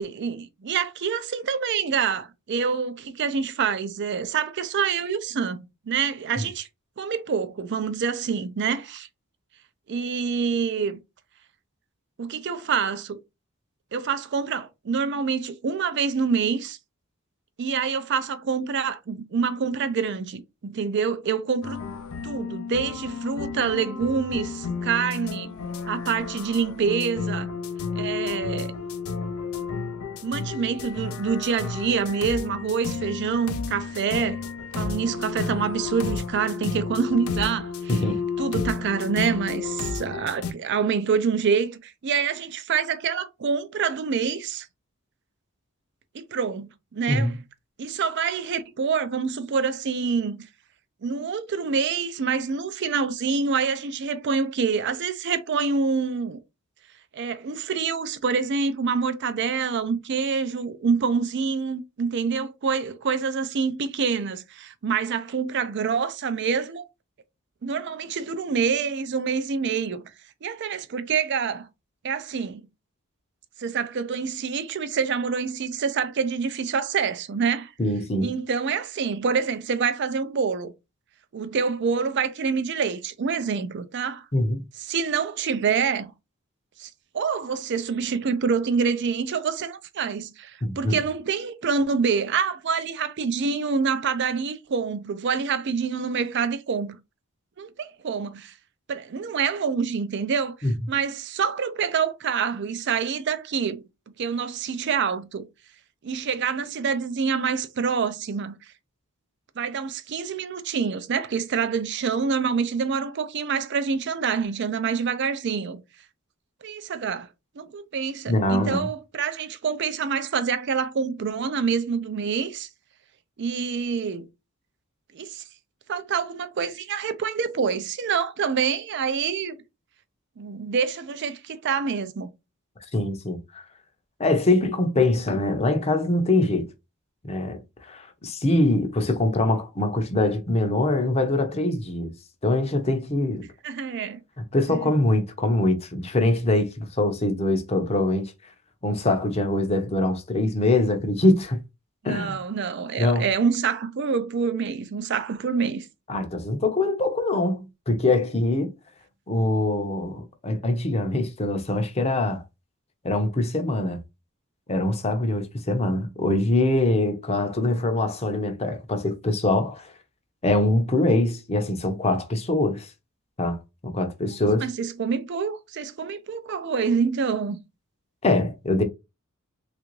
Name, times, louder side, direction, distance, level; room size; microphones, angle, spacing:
voice 1, 0.0-6.7 7.0-9.1 9.9-11.0 12.2-13.2 13.9-16.8 17.6-21.8 22.2-25.5 25.9-27.5 28.0-28.7 30.2-34.4 34.8-38.0 38.4-44.7 46.1-47.4 47.8-50.4 51.0-56.4 57.1-66.8 67.6-70.0 70.4-71.7 72.0-72.6 73.6-77.7 78.2-80.7 81.3-84.2 84.9-86.1 86.8-86.9 87.1-97.0 97.6-98.5 98.9-100.6 100.9-103.9 104.2-105.5 106.0-108.6 109.6-115.8 116.6-117.3 117.6-122.7 123.4-124.3 125.1-125.4 125.9-129.6 130.4-132.3 143.6-144.2 144.7-144.9 152.0-155.9 174.3-177.6, right 6 dB, 55° right, 0.4 m, -26 dB
sound 1, 21.6-40.5, left 5 dB, 85° left, 0.5 m, -32 dB
voice 2, 37.9-38.2 47.1-47.4 77.8-78.3 84.3-84.6 90.6-90.9 100.6-100.7 118.3-118.9 132.9-133.6 134.2-136.7 137.2-142.1 142.4-143.5 144.4-148.3 148.8-151.6 152.0-152.4 153.0-153.3 156.1-158.7 159.3-162.4 163.0-164.0 164.7-169.9 170.4-172.9 173.4-174.6 178.2-178.8, left 2 dB, 30° left, 0.6 m, -23 dB
3.4 x 2.5 x 3.0 m
head